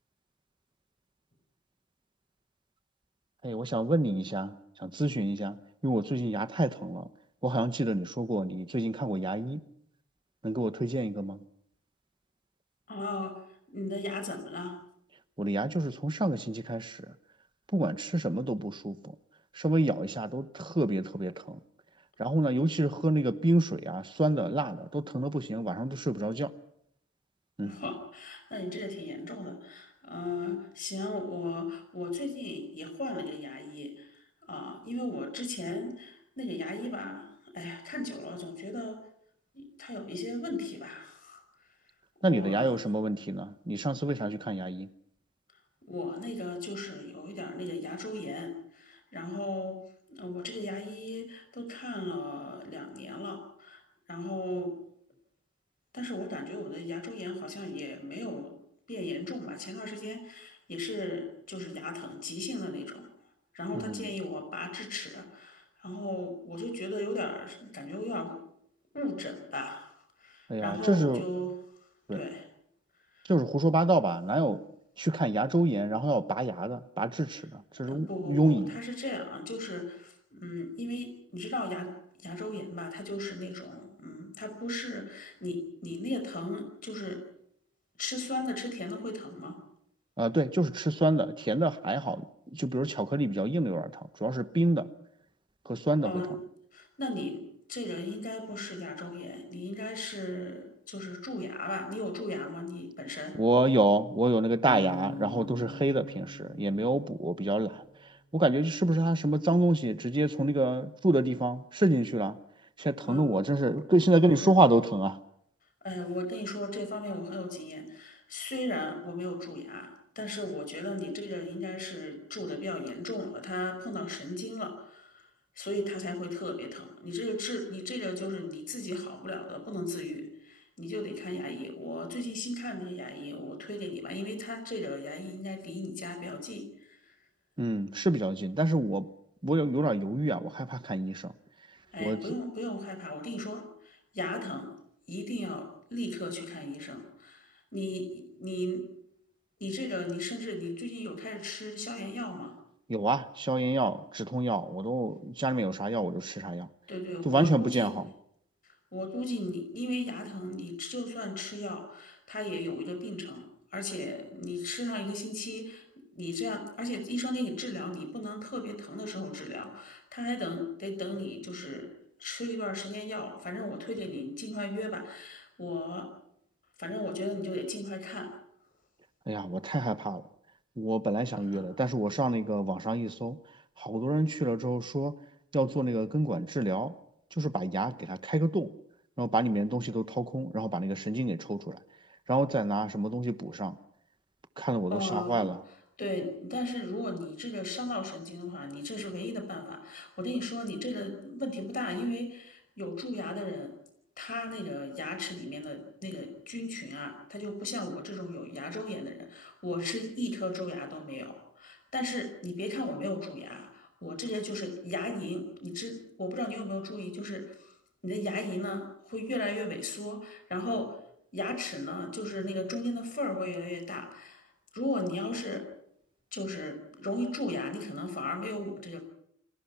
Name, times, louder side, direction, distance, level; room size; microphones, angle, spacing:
voice 1, 3.4-5.6 5.8-7.1 7.4-9.6 10.4-11.4 15.4-17.1 17.7-19.1 19.5-21.6 22.2-26.5 27.6-27.8 42.2-44.9 63.7-64.1 70.5-71.2 72.1-72.2 73.2-74.6 75.0-78.7 90.2-94.9 95.6-96.1 103.3-112.4 112.8-115.2 137.6-139.1 139.4-141.3 142.0-142.2 152.9-156.7 157.2-158.0 179.3-180.2 180.8-183.4 183.8-185.1 185.5-186.9 187.3-188.7 189.2-191.8 192.3-193.7 194.6-195.6, right 1 dB, 20° right, 1.0 m, -28 dB
voice 2, 12.9-13.5 13.7-14.7 27.6-39.0 39.5-41.4 42.2-42.8 45.9-49.8 50.1-53.8 54.1-54.8 55.9-58.5 58.9-63.1 63.5-68.4 68.9-69.9 70.2-71.5 72.1-72.4 77.9-81.9 82.2-87.2 88.0-89.6 96.0-96.3 96.7-97.4 97.7-103.4 113.0-113.2 114.0-114.5 115.8-125.3 125.6-137.2 141.9-144.7 145.1-148.8 149.6-152.5 156.9-157.9 158.6-163.4 163.7-165.8 166.1-171.9 172.2-176.1 176.8-178.3 181.5-181.6 194.9-195.5 196.0-203.7 204.2-217.7 218.0-221.0 221.3-224.5 224.7-225.6 226.3-229.0, left 2 dB, 40° left, 5.6 m, -36 dB
sound 1, 104.7-107.8, left 2 dB, 75° left, 2.0 m, -41 dB
30.0 x 20.5 x 6.0 m
head